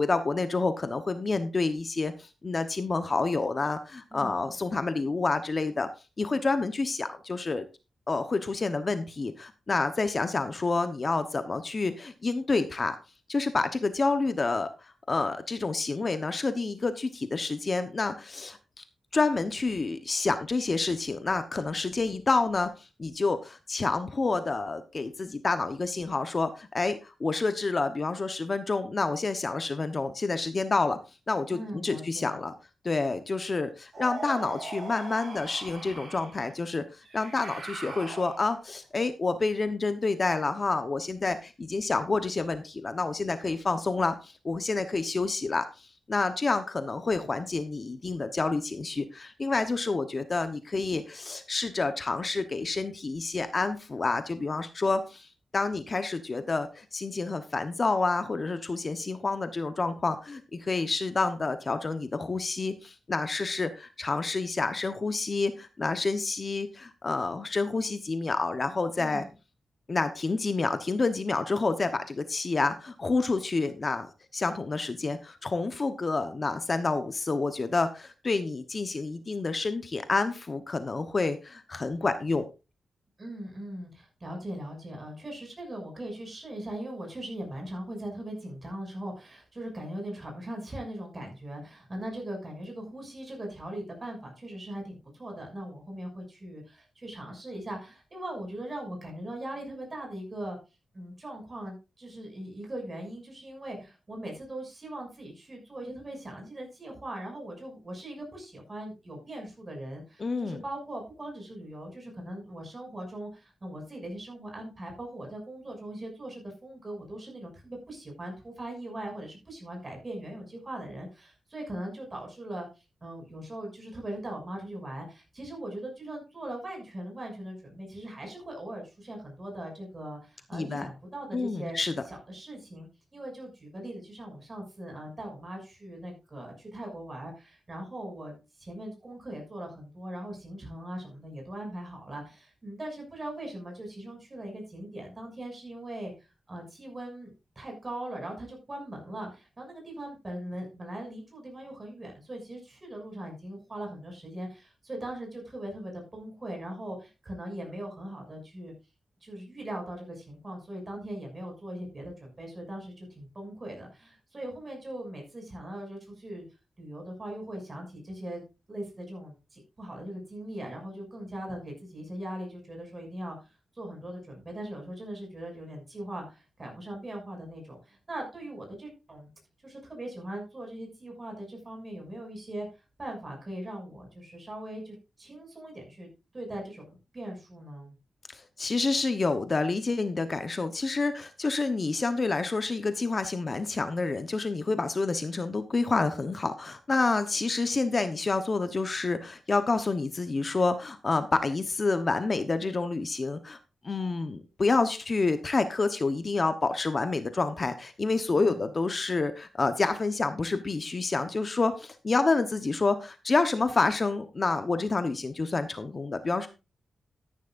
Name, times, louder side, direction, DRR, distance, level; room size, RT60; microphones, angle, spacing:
voice 1, 0.0-5.9 6.2-7.6 8.1-12.9 13.3-18.8 19.1-31.0 31.3-32.5 32.8-45.6 46.1-55.3 55.5-69.2 69.9-74.1 74.3-82.4 110.2-110.6 130.5-130.9 131.3-131.9 188.3-203.6 203.8-216.5, left 3 dB, 40° left, 9 dB, 1.0 m, -28 dB
voice 2, 4.1-4.5 31.5-32.4 69.0-69.3 83.2-100.6 100.9-122.7 123.0-131.8 132.0-146.1 146.5-158.7 159.2-166.4 166.8-168.4 168.7-173.4 173.7-179.3 179.6-182.7 183.0-188.0 208.3-208.7, right 1 dB, 30° right, 1 dB, 6.9 m, -40 dB
sound 1, 33.9-36.4 37.0-38.7, right 4 dB, 55° right, 4.4 m, -40 dB
13.5 x 10.5 x 2.6 m, 0.28 s
wide cardioid pair, 100°, 0 cm